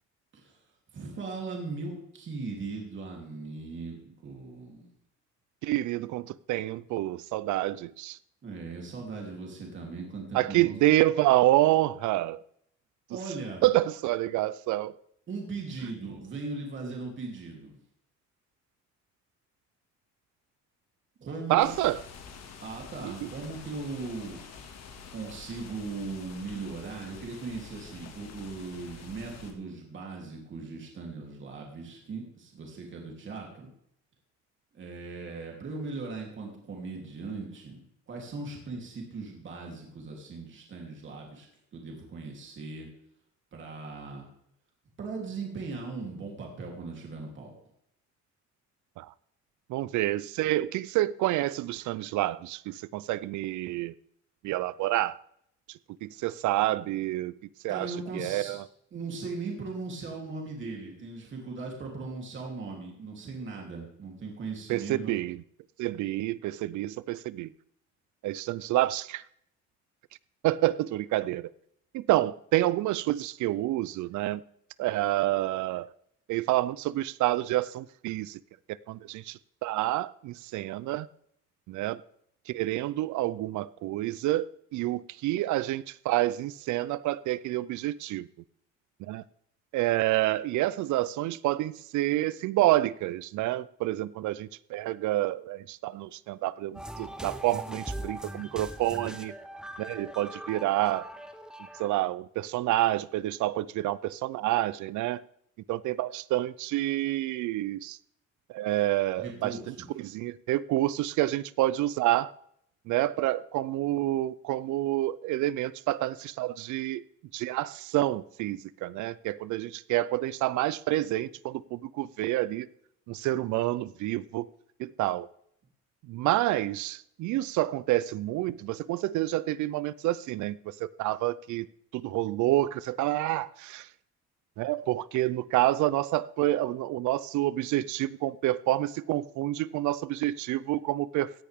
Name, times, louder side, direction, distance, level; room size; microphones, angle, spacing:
voice 1, 0.9-4.9 8.4-10.7 13.1-13.7 15.3-17.8 21.2-21.7 22.6-24.4 25.1-33.7 34.7-37.8 38.1-41.5 41.7-42.9 43.5-44.3 45.0-47.5 57.7-58.6 58.9-65.1 109.2-109.9, right 4 dB, 40° right, 3.2 m, -38 dB
voice 2, 5.6-8.2 10.3-12.4 13.6-14.9 21.5-22.0 23.0-23.3 49.0-49.1 49.7-53.9 54.4-55.2 55.7-57.3 57.6-58.6 64.7-65.4 65.8-67.5 68.2-69.2 70.4-71.5 71.9-74.4 74.8-75.9 76.3-78.4 78.9-81.1 81.7-82.0 82.5-88.3 89.0-89.2 89.7-99.3 99.8-101.1 101.8-105.2 105.7-108.0 108.5-112.3 112.9-117.0 117.3-122.7 123.1-124.5 124.8-125.3 126.1-131.7 131.9-133.9 134.6-141.3, right 15 dB, 80° right, 0.5 m, -28 dB
sound 1, 21.6-29.5, left 5 dB, 60° left, 2.1 m, -47 dB
sound 2, 96.7-101.9, right 1 dB, 5° right, 0.7 m, -41 dB
17.0 x 10.5 x 3.6 m
cardioid pair, 160°, 29 cm